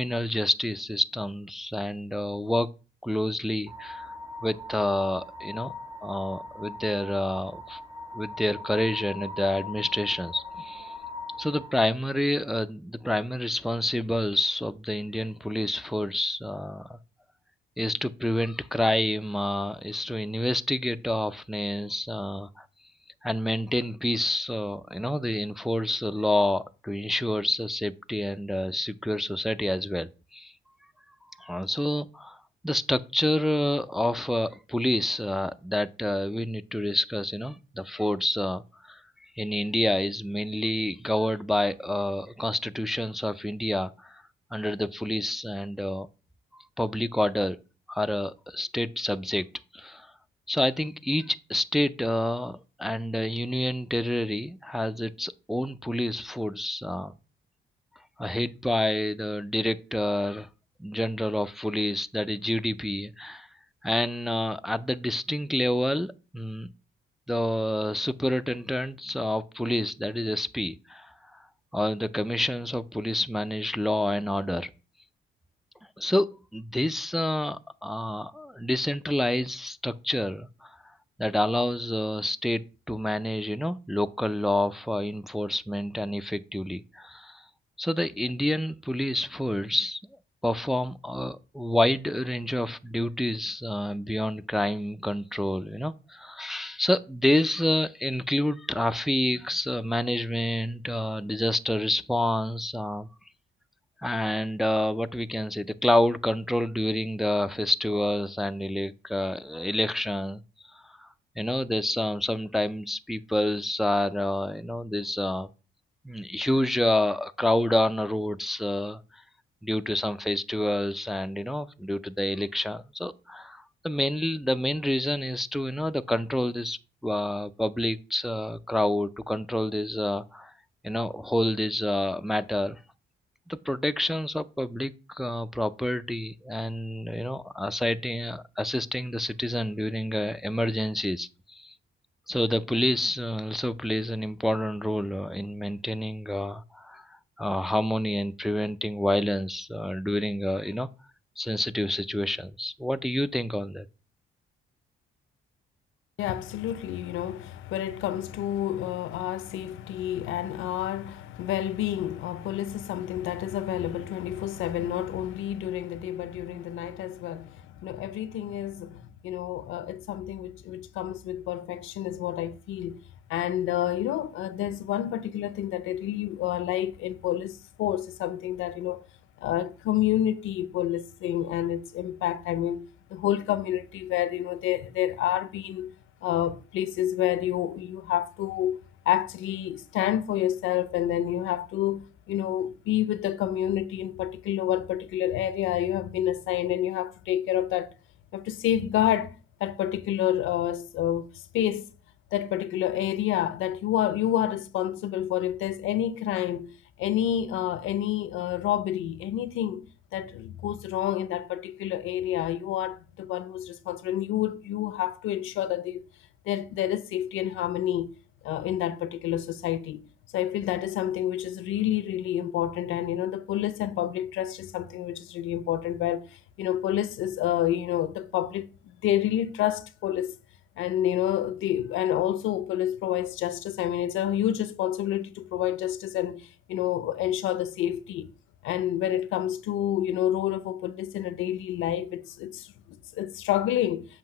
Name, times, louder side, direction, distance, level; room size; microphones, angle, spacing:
voice 1, 0.0-2.7 3.0-4.1 4.4-5.7 6.0-7.8 8.1-10.9 11.4-17.0 17.8-22.7 23.2-30.5 31.4-32.4 32.6-39.0 39.4-44.2 44.5-46.1 46.5-47.6 47.9-49.5 49.7-50.1 50.5-57.1 58.2-60.5 60.8-63.5 63.8-66.7 67.3-71.1 71.7-74.7 76.0-80.8 81.2-87.4 87.8-90.0 90.4-103.1 104.0-110.4 110.7-111.1 111.4-115.5 116.0-119.0 119.6-130.5 130.8-132.8 133.5-141.7 142.3-150.9 151.4-153.9, left 1 dB, ahead, 0.3 m, -28 dB
sound 1, 3.7-11.7, left 3 dB, 25° right, 1.4 m, -40 dB
voice 2, 156.2-173.0 173.3-179.1 179.4-185.9 186.2-188.8 189.1-197.9 198.3-199.3 199.6-201.9 202.3-206.7 207.0-209.8 210.1-216.0 216.5-218.1 218.4-220.0 220.3-230.3 230.8-238.3 238.6-244.1, left 12 dB, 85° left, 0.6 m, -29 dB
7.4 x 2.8 x 5.7 m
cardioid pair, 90°, 20 cm